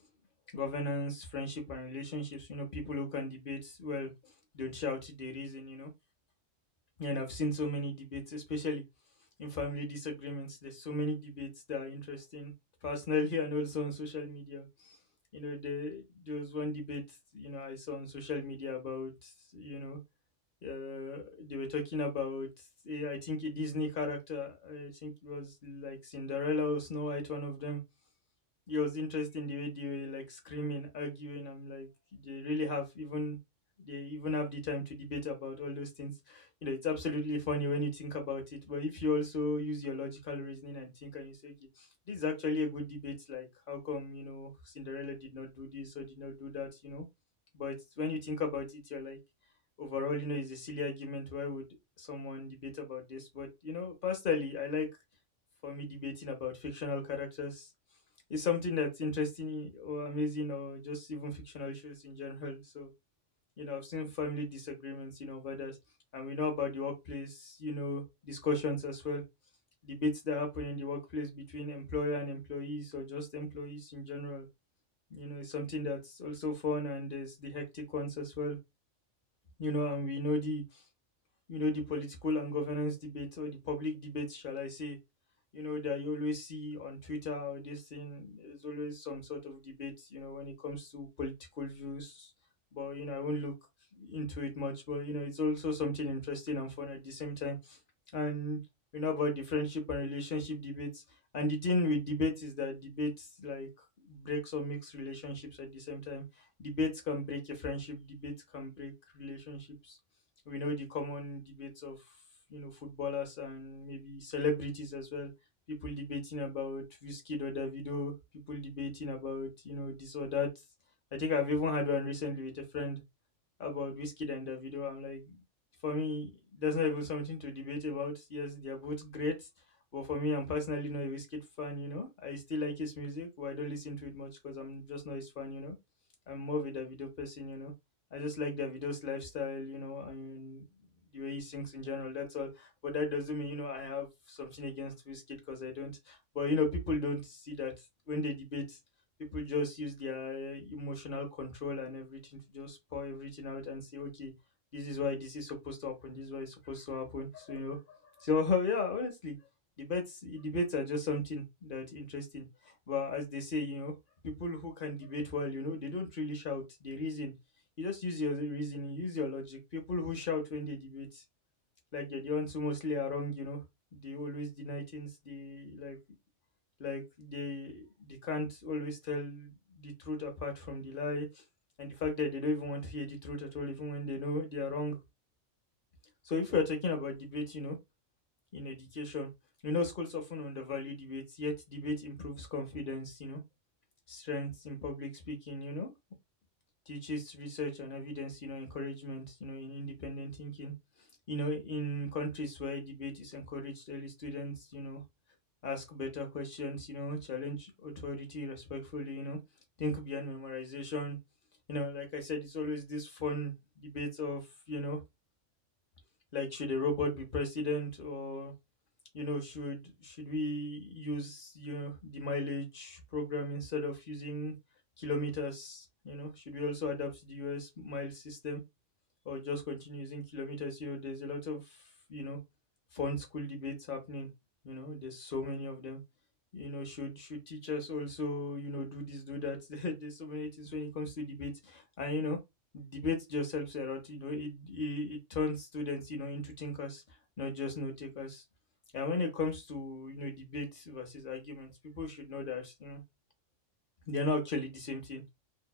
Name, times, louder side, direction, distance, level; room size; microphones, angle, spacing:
voice 1, 0.5-5.9 7.0-8.8 9.4-12.5 12.8-15.0 15.3-17.0 17.3-20.0 20.6-22.5 22.8-27.8 28.7-33.4 33.8-47.1 47.5-49.2 49.8-51.7 52.0-54.9 55.6-57.7 58.3-62.9 63.6-65.7 66.1-69.2 69.8-74.5 75.1-78.6 79.6-80.8 81.5-85.0 85.5-92.3 92.7-93.5 93.9-97.8 98.1-98.6 98.9-101.0 101.3-106.2 106.6-110.0 110.5-112.0 112.5-115.3 115.7-120.5 121.1-123.0 123.6-125.4 125.8-129.5 129.9-135.8 136.3-137.7 138.1-140.6 141.1-147.7 148.1-148.8 149.3-154.3 154.7-159.4 159.8-163.9 164.2-167.3 167.8-171.2 171.9-173.6 173.9-176.0 176.8-181.4 181.8-185.0 186.2-187.8 188.5-189.3 189.6-193.4 194.1-195.9 196.9-200.7 201.3-205.0 205.6-209.4 209.8-211.2 211.7-215.0 216.3-218.5 219.1-224.5 225.0-228.6 229.3-231.8 232.1-232.4 232.9-234.3 234.6-236.0 236.5-242.4 242.7-248.4 248.9-253.0 254.1-255.2, left 2 dB, 50° left, 0.8 m, -36 dB
2.7 x 2.1 x 2.2 m
omnidirectional pair, 1.3 m